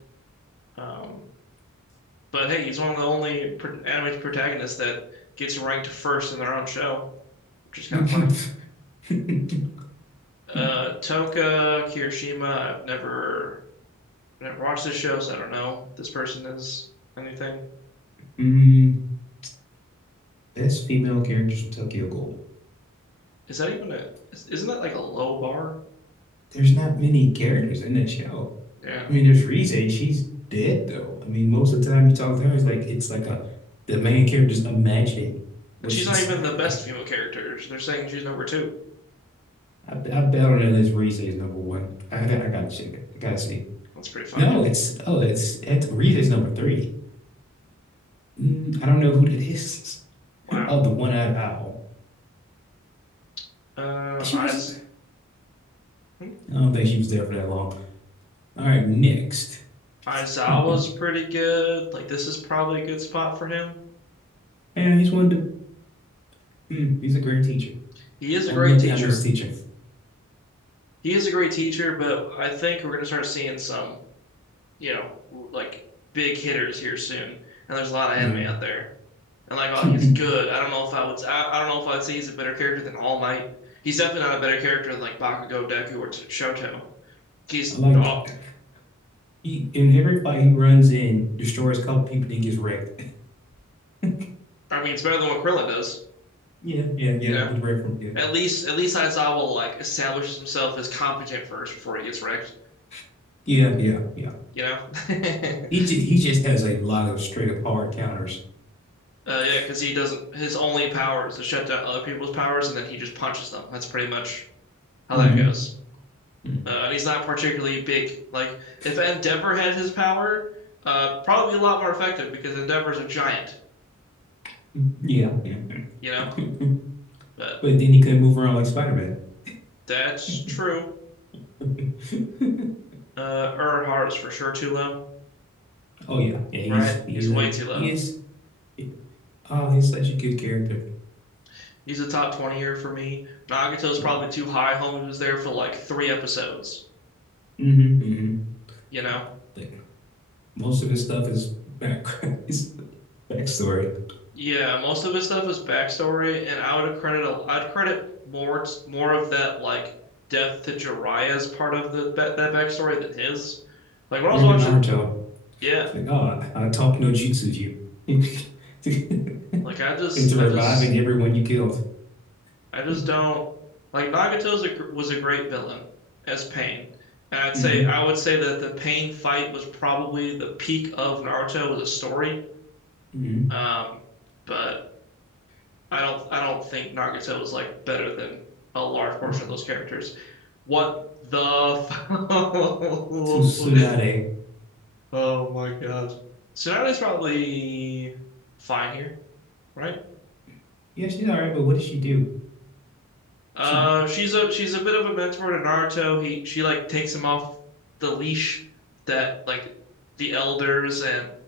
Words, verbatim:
Um, but hey, he's one of the only animated protagonists that gets ranked first in their own show, which is kind of funny. uh, Toka Kirishima, I've never, never watched this show, so I don't know if this person is anything. Mm, best female characters from Tokyo Ghoul. Is that even a? Isn't that like a low bar? There's not many characters in that show. Yeah. I mean, there's Rize. She's dead though. I mean, most of the time you talk to her, it's like it's like a the main character's imagining. But she's not even the best female character. They're saying she's number two. I, I bet on it as Rize is number one. I, I, I gotta check it. I gotta see. That's pretty funny. No, it's oh, it's it's Rize is number three. Mm, I don't know who that is. Wow. Oh, the one-eyed owl. Uh, was, I don't think she was there for that long. All right, next. Aizawa's pretty good. Like, this is probably a good spot for him. And he's one to. Mm, he's a great teacher. He is a great teacher. teacher. He is a great teacher, but I think we're going to start seeing some, you know, like, big hitters here soon. And there's a lot of anime mm. out there. And, like, oh, he's good. I don't know if I would. I, I don't know if I'd say he's a better character than All Might. He's definitely not a better character than like Bakugo, Deku, or Shoto. He's like, dog. He, in every fight he runs in, destroys a couple people, and he gets wrecked. I mean, it's better than what Krillin does. Yeah, yeah, yeah. You know? from, yeah. At least, at least Aizawa like establishes himself as competent first before he gets wrecked. Yeah, yeah, yeah. You know, he just, he just has a lot of straight up hard counters. Uh, yeah, because he doesn't. His only power is to shut down other people's powers, and then he just punches them. That's pretty much how mm-hmm. that goes. Mm-hmm. Uh, and he's not particularly big. Like if Endeavor had his power, uh, probably a lot more effective because Endeavor's a giant. Yeah, yeah. You know. But, but then he couldn't move around like Spider-Man. That's true. uh, Urahara is for sure too low. Oh yeah, yeah. He's, right, he's, he's way like, too low. He is, Oh, he's such a good character. He's a top twenty here for me. Nagato's probably too high. Holmes was there for like three episodes. Mm-hmm. mm-hmm. You know? Most of his stuff is back backstory. Yeah, most of his stuff is backstory, and I would credit I'd credit more more of that like death to Jiraiya's part of the that, that backstory than his. Like when I was watching Naruto. Yeah. Like, oh, I talk no jutsu you. Like I just into reviving everyone you killed. I just don't like Nagato was a great villain as Pain, and I'd say mm-hmm. I would say that the Pain fight was probably the peak of Naruto as a story. Mm-hmm. Um, but I don't I don't think Nagato was like better than a large portion of those characters. What the? Tsunade. Oh my god. Tsunade's probably fine here, right? Yeah, she's alright, but what does she do? Uh, she's a she's a bit of a mentor to Naruto. He she like takes him off the leash that like the elders and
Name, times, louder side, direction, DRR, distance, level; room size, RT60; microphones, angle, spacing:
voice 1, 0.8-1.2 2.3-4.9 5.4-7.0 7.7-8.3 10.5-13.6 14.4-16.8 17.2-17.6 23.5-24.0 24.3-25.7 28.8-29.1 35.8-38.7 44.0-44.5 50.5-50.7 53.8-54.7 56.2-56.3 60.1-63.7 68.2-69.2 71.0-74.0 74.8-75.7 76.1-78.9 79.5-83.4 83.8-86.8 87.5-88.2 94.7-96.0 97.3-97.5 98.1-102.5 104.5-105.9 109.3-114.4 115.1-115.7 116.7-120.4 120.8-123.5 126.0-126.3 127.4-127.5 129.9-130.8 133.2-134.9 136.7-137.9 141.5-146.8 148.9-149.2 154.3-158.0 158.3-159.8 160.3-163.5 164.1-164.7 165.6-165.9 169.6-170.9 172.7-173.4 173.9-175.8 176.3-176.9 177.3-182.3 183.5-183.9 184.5-184.8 185.9-188.4 188.7-190.4 190.7-190.9 191.2-194.0 195.1-196.1 196.6-198.1 198.6-199.1 199.8-200.0 203.5-207.5 208.0-208.6 209.1-209.6 210.2-211.3, left 3 dB, 60° left, 0 dB, 0.8 m, -25 dB
voice 2, 7.9-8.5 9.0-9.6 10.5-10.7 18.4-18.9 20.5-22.3 26.5-28.5 29.1-30.2 30.5-33.4 33.9-35.4 35.8-36.2 39.9-42.9 43.2-43.6 44.3-46.9 48.4-50.0 50.5-51.7 54.2-54.8 56.5-57.8 58.6-59.6 60.5-60.6 64.7-65.4 66.7-67.7 68.5-69.5 78.1-78.4 79.7-80.1 87.7-88.0 89.4-92.8 94.0-94.1 96.6-98.2 102.9-103.0 103.5-104.3 105.7-108.4 109.5-109.6 115.1-115.5 116.4-116.6 118.8-118.9 124.7-125.8 126.4-126.7 127.6-129.1 131.6-131.7 132.0-132.7 136.1-138.1 139.4-140.8 147.6-148.3 150.6-151.4 151.8-152.6 153.3-153.9 164.3-165.1 166.1-167.7 168.1-169.2 169.5-169.6 170.1-171.8 172.9-173.0 177.5-177.9 183.1-183.5 189.2-189.3 193.3-194.2 201.0-202.2 203.6-203.8, left 1 dB, 30° left, -1 dB, 1.6 m, -20 dB
10.5 x 4.3 x 2.4 m, 0.68 s
head